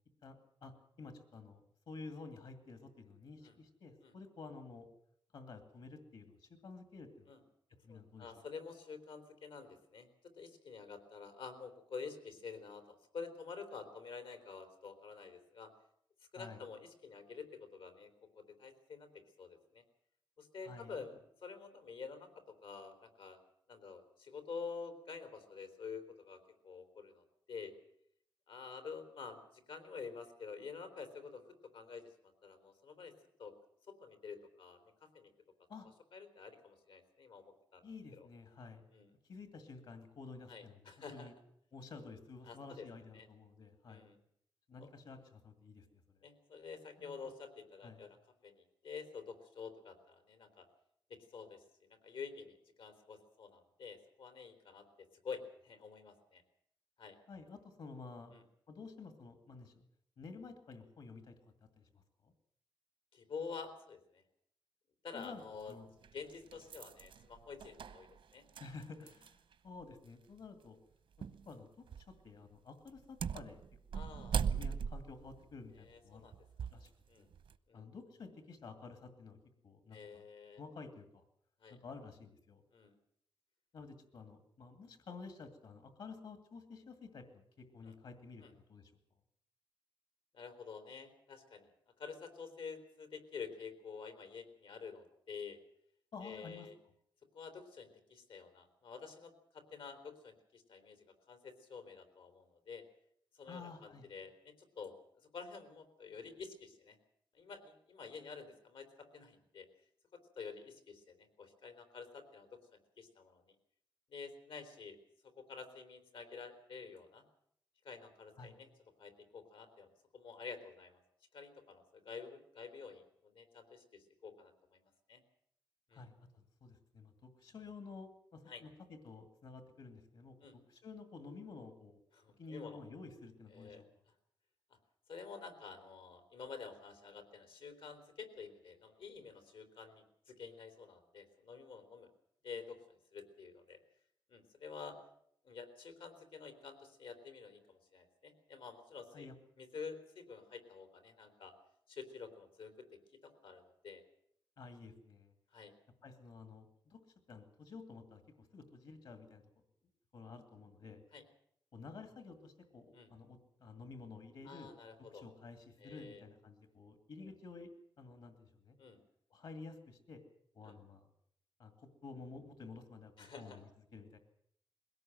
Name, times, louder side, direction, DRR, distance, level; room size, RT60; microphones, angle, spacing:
voice 1, 0.2-1.6 1.9-4.9 5.3-7.3 7.8-8.3 16.4-16.6 20.6-20.9 35.7-35.9 37.8-38.8 39.3-40.8 41.1-41.3 41.7-44.1 44.7-46.0 47.0-47.1 47.8-48.0 57.3-58.3 58.7-59.8 60.2-62.3 65.1-65.4 65.7-65.9 68.6-70.8 71.2-71.7 72.0-73.6 73.9-74.0 74.5-76.3 76.7-76.9 77.7-79.4 79.6-80.2 80.6-81.2 81.7-82.6 83.7-88.9 96.1-96.7 103.5-104.1 118.4-118.6 125.9-130.3 130.7-132.0 132.4-133.9 149.1-149.3 154.6-155.3 156.0-157.0 157.3-159.4 160.1-161.0 161.7-164.7 165.1-167.7 168.0-168.8 169.3-170.2 170.5-171.1 171.6-174.2, left 4 dB, 70° left, 8 dB, 2.3 m, -52 dB
voice 2, 7.9-10.1 10.3-15.7 16.3-18.1 18.3-19.1 19.4-19.8 20.4-23.4 23.7-27.7 28.5-29.4 29.7-31.4 31.7-32.1 32.4-33.1 33.4-33.5 34.0-35.3 36.1-37.8 38.1-38.3 38.9-39.1 40.5-41.3 42.5-42.9 43.1-43.3 43.9-44.2 44.8-44.9 46.2-48.2 48.4-50.7 51.1-54.8 55.2-56.4 57.0-57.2 58.3-58.4 63.1-64.2 65.0-65.8 66.1-68.4 73.9-74.4 75.8-76.7 77.1-77.3 77.7-77.9 79.9-80.6 81.6-81.8 82.7-83.0 87.8-87.9 88.4-88.5 90.3-91.7 92.0-95.6 96.2-96.7 97.3-102.8 103.3-104.9 105.3-107.0 107.3-109.7 110.1-113.4 114.1-115.0 115.4-117.2 117.8-118.7 119.0-121.0 121.3-124.8 125.1-125.2 125.9-126.0 128.5-128.6 130.4-130.6 132.1-132.8 133.5-133.8 135.1-142.1 142.4-143.8 144.3-145.0 145.4-149.3 149.6-151.5 151.9-152.7 153.2-154.0 155.5-155.7 161.1-161.2 162.9-163.1 164.4-165.2 165.8-166.2 168.8-169.0 170.6-170.8 173.2-173.6, left 5 dB, 90° left, 8 dB, 3.6 m, -49 dB
sound 1, 65.2-65.3 66.0-69.5 69.8-69.9 71.2-71.5 71.9-72.2 72.9-76.9 77.3-77.6, right 7 dB, 85° right, 0.9 m, -40 dB
22.0 x 17.5 x 7.8 m, 0.69 s
wide cardioid pair, 155°, 9 cm